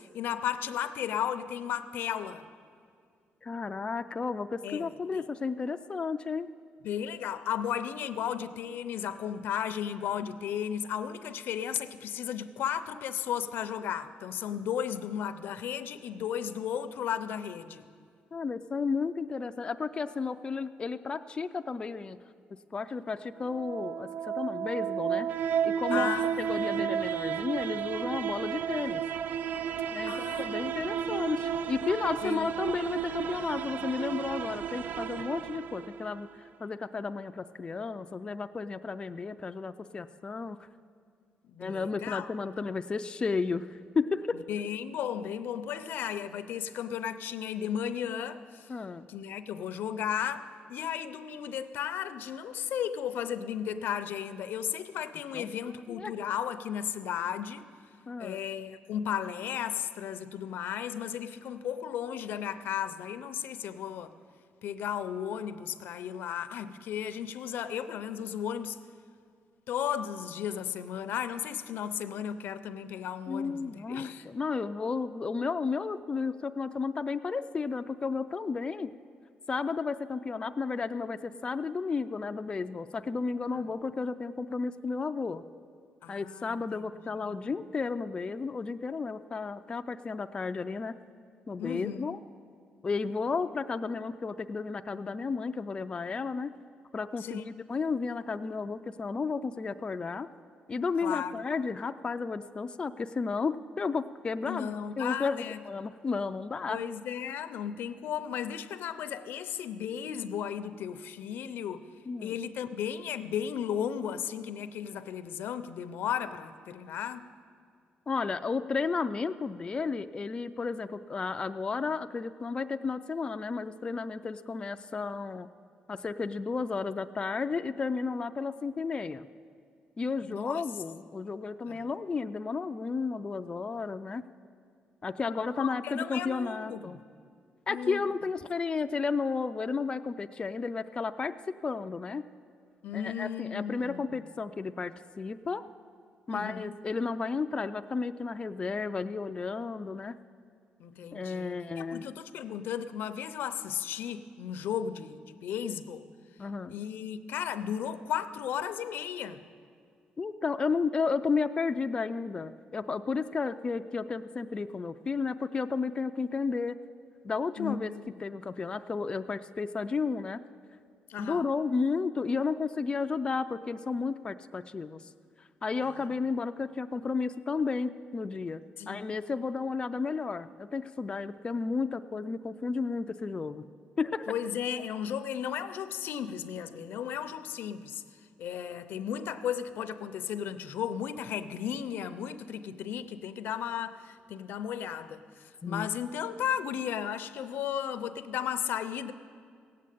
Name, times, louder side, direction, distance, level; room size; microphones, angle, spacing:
voice 1, 0.0-2.5 4.6-5.3 6.8-17.9 25.9-26.9 30.1-31.2 32.2-32.4 41.5-42.3 44.3-48.7 49.1-57.7 58.2-64.1 64.6-68.8 69.7-74.3 86.0-86.6 86.8-86.9 87.1-87.5 91.6-92.2 97.2-97.7 101.0-101.3 104.5-105.6 106.7-111.9 112.2-117.3 130.3-130.5 131.7-131.8 135.6-137.0 137.7-138.0 142.8-144.2 146.3-146.7 150.8-156.0 156.7-159.4 167.6-168.1 171.1-171.4 175.8-176.1 178.8-179.1 184.3-188.0 188.4-199.1, left 9 dB, 80° left, 0.6 m, -35 dB
voice 2, 3.4-6.5 18.3-22.2 22.7-25.3 25.6-29.0 29.9-40.6 41.6-44.4 48.7-49.1 55.3-55.5 55.9-56.1 58.1-58.4 73.3-78.9 79.5-85.4 86.1-90.9 91.5-92.2 92.8-96.5 96.9-100.3 100.7-104.7 105.0-106.8 112.1-112.4 118.1-125.5 125.9-129.3 130.0-134.3 135.0-137.0 137.7-142.2 142.9-145.7 146.3-150.2 151.1-152.1 156.4-156.8 160.2-166.8 167.2-167.9 168.2-170.4 171.2-175.1 175.6-178.6 178.9-183.6 184.0-184.3 195.6-195.9, left 4 dB, 25° left, 0.4 m, -33 dB
sound 1, 23.3-36.3, right 8 dB, 60° right, 0.4 m, -32 dB
17.0 x 7.6 x 8.4 m
cardioid pair, 125°, 3 cm